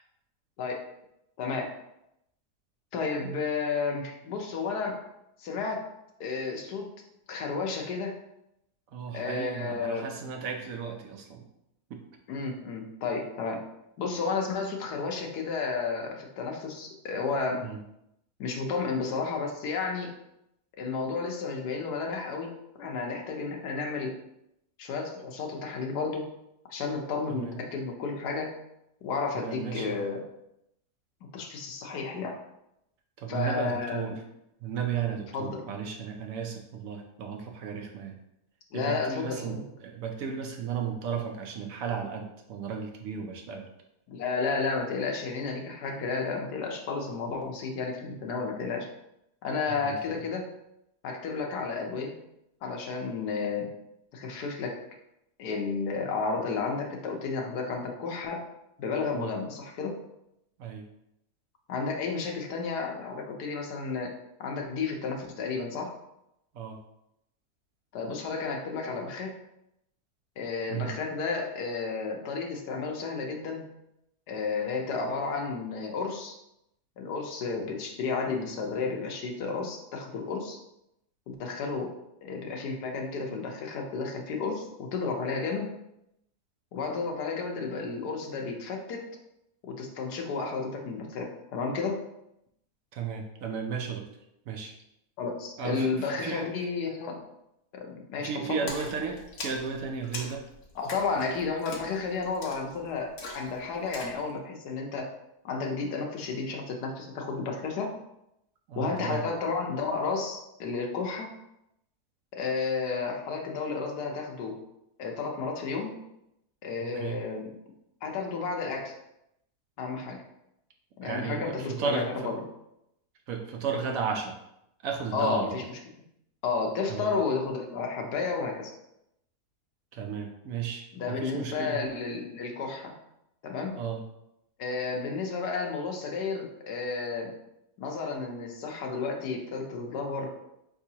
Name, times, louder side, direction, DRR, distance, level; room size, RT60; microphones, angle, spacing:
voice 1, 1.4-1.7 2.9-5.0 5.4-5.8 6.2-6.9 7.3-8.1 9.1-10.1 12.3-13.6 14.0-17.6 18.4-20.1 20.8-22.5 22.8-24.1 24.8-26.2 26.7-28.5 29.0-30.2 31.3-32.4 33.3-34.2 35.3-35.6 38.7-39.6 44.1-48.9 49.4-50.5 51.0-52.1 52.6-53.7 54.1-54.7 55.4-58.4 58.8-60.0 61.7-64.1 64.4-65.9 67.9-69.3 70.4-73.6 74.3-76.3 77.0-80.6 81.3-81.9 82.2-85.7 86.7-89.1 89.6-92.0 95.2-97.2 97.7-98.6 100.7-105.1 105.4-107.9 108.8-111.3 112.3-114.5 115.0-115.9 116.6-117.5 118.0-118.9 119.8-120.2 121.0-122.4 125.1-125.6 126.4-128.7 130.9-132.9 133.4-133.8 134.6-137.3 137.8-140.3, left 4 dB, 85° left, 2 dB, 1.3 m, -32 dB
voice 2, 8.9-11.5 11.9-12.0 17.6-17.8 27.3-27.6 29.3-30.0 33.2-34.1 34.6-38.1 38.7-43.7 49.7-50.2 59.2-59.3 60.6-60.8 66.5-66.8 70.7-70.9 92.9-94.1 94.5-94.7 95.6-96.5 98.2-100.5 108.7-109.2 116.9-117.2 121.0-122.1 123.3-124.4 124.8-125.6 126.9-127.1 129.9-131.8 133.8-134.0, right 6 dB, 70° right, 3 dB, 0.9 m, -34 dB
Splash splatter, 98.7-104.2, left 3 dB, 65° left, 1.3 m, -42 dB
4.8 x 3.6 x 2.8 m, 0.83 s
omnidirectional pair, 1.7 m